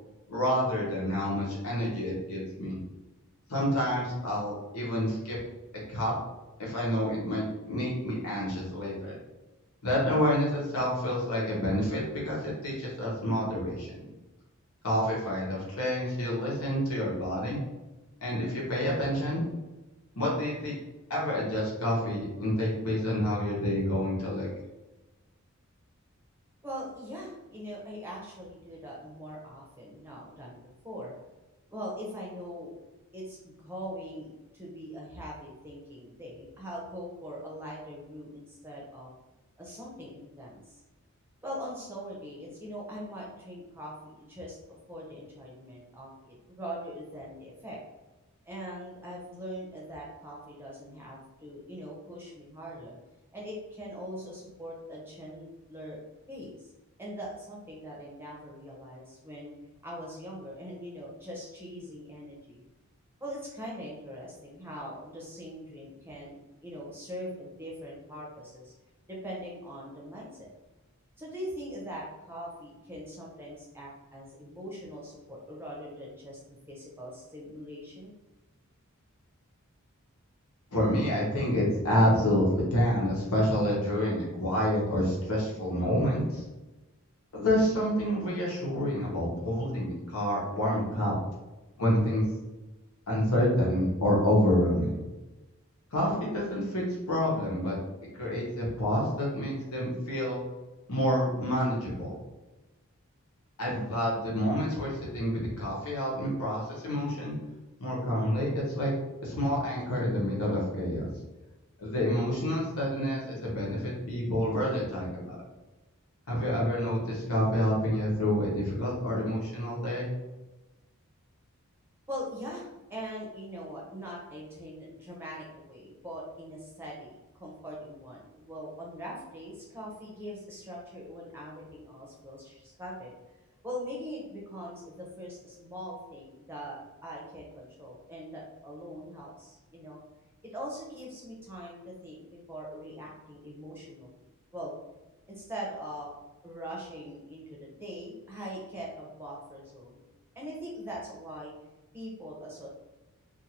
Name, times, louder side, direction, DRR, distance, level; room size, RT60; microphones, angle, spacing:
voice 1, 0.3-2.8 3.5-5.4 5.9-6.1 6.6-9.2 9.8-14.0 14.8-17.6 18.2-19.5 20.2-20.7 21.1-24.5 80.7-86.4 87.3-91.1 91.8-92.2 93.1-94.9 95.9-97.7 98.2-100.4 100.9-102.2 103.6-107.3 107.8-108.9 109.2-111.1 111.8-115.4 116.3-120.1, equal, 85° left, -4 dB, 1.0 m, -28 dB
voice 2, 26.6-31.1 31.7-32.7 33.1-39.1 39.6-40.7 41.4-44.6 44.9-47.8 48.4-53.0 53.3-56.0 56.3-56.7 57.0-59.5 59.8-62.6 63.2-68.7 69.2-70.5 71.2-78.2 122.1-133.1 133.6-136.8 137.0-140.0 140.5-144.2 144.5-144.7 145.3-146.1 146.4-150.0 150.4-151.5 151.9-152.7, equal, 10° right, -4 dB, 0.6 m, -42 dB
2.6 x 2.5 x 2.8 m, 1.1 s
head